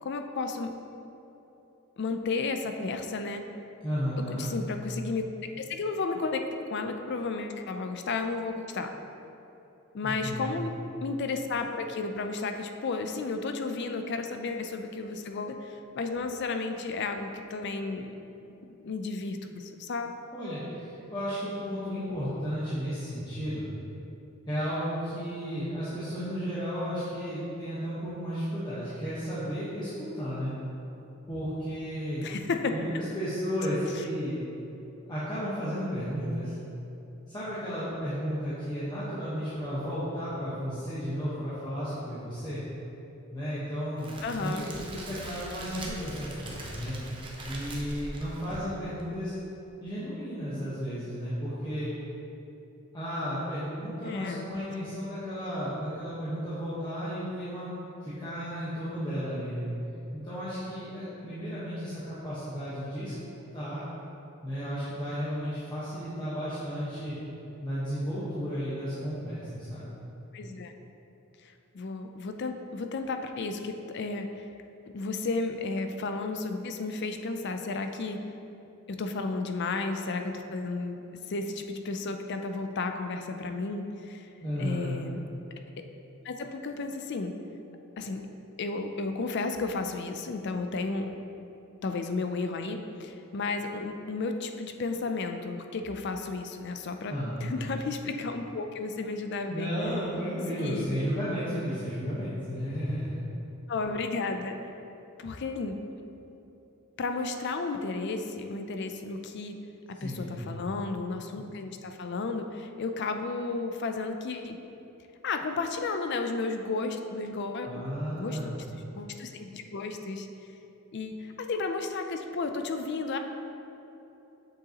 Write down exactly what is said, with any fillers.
Como eu posso manter essa conversa, né, eu co assim, pra conseguir me conec eu sei que eu não vou me conectar com ela, que provavelmente ela vai gostar, eu não vou gostar. Mas como me interessar por aquilo pra mostrar que, tipo: "Pô, sim, eu tô te ouvindo, eu quero saber mais sobre aquilo que você gosta", mas não necessariamente é algo que também me divirto com isso, sabe? Olha, eu acho que um ponto importante nesse sentido é algo que as pessoas no geral acho que têm até um pouco mais de dificuldade, que é saber escutar, né. Porque tem muitas pessoas que acabam fazendo perguntas, sabe aquela pergunta que é naturalmente para voltar para você de novo, para falar sobre você? Né, então não Aham. fica fica claro que elas não se conhecem, né, e não fazem perguntas genuínas às vezes, né, porque ah, pergunta, mas É. com a intenção daquela daquela pergunta voltar e o clima ficar em torno dela ali, né. Então acho que, eh, primeiramente essa capacidade de escutar, né, eu acho que vai realmente facilitar bastante na desenvoltura ali das conversas, sabe. Pois é. Vou vou ten vou tentar pra isso, que eh, você, eh, falando sobre isso me fez pensar: "Será que eu tô falando demais? Será que eu tô fazendo ser esse tipo de pessoa que tenta voltar a conversa pra mim?". Aham. Eh, mas é porque eu penso assim assim, eu eu confesso que eu faço isso, então eu tenho talvez o meu erro aí, mas o o meu tipo de pensamento, por que que eu faço isso, né, só pra Aham. tentar me explicar um pouco e você me ajudar a ver. Não, tranquilo, sem Seguinte julgamentos aqui, sem julgamentos. Ó, obrigada. Porque assim, pra mostrar um interesse um interesse no que a pessoa tá Sim. falando, no assunto que a gente tá falando, eu acabo fazendo que ah, compartilhando, né, os meus gostos, go Ah. gostos, gostos e desgostos. E, assim, pra mostrar que, tipo: "Pô, eu tô te ouvindo, ah"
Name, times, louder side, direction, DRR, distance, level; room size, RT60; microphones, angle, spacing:
voice 1, 0.0-0.7 2.0-3.4 4.3-5.2 5.6-8.9 9.9-10.7 11.0-18.1 18.8-20.1 32.2-32.7 33.9-34.0 44.2-44.7 54.0-54.6 70.3-70.7 71.4-74.5 74.9-78.2 78.9-81.0 81.3-84.3 84.6-85.2 86.2-87.3 88.0-88.3 88.6-91.1 91.8-99.7 100.6-101.0 103.7-104.6 105.2-105.8 107.0-109.6 109.9-114.6 115.2-117.8 118.1-118.4 118.7-120.3 120.9-123.2, left 3 dB, 50° left, 6 dB, 0.4 m, -33 dB
voice 2, 3.8-4.5 10.0-10.5 20.3-23.6 24.5-30.5 31.3-32.3 32.7-34.4 35.1-36.5 37.3-42.6 43.3-44.1 44.4-47.0 47.4-49.3 49.8-51.9 52.9-57.7 58.0-59.7 60.1-63.1 63.5-63.8 64.4-67.2 67.6-69.9 84.4-84.9 97.1-97.5 99.5-103.2 109.9-110.5 117.6-118.5, equal, 20° left, -12 dB, 1.2 m, -33 dB
Crackle, 44.0-49.0, right 1 dB, 25° right, 0.7 m, -41 dB
7.6 x 6.3 x 2.9 m, 3.0 s
head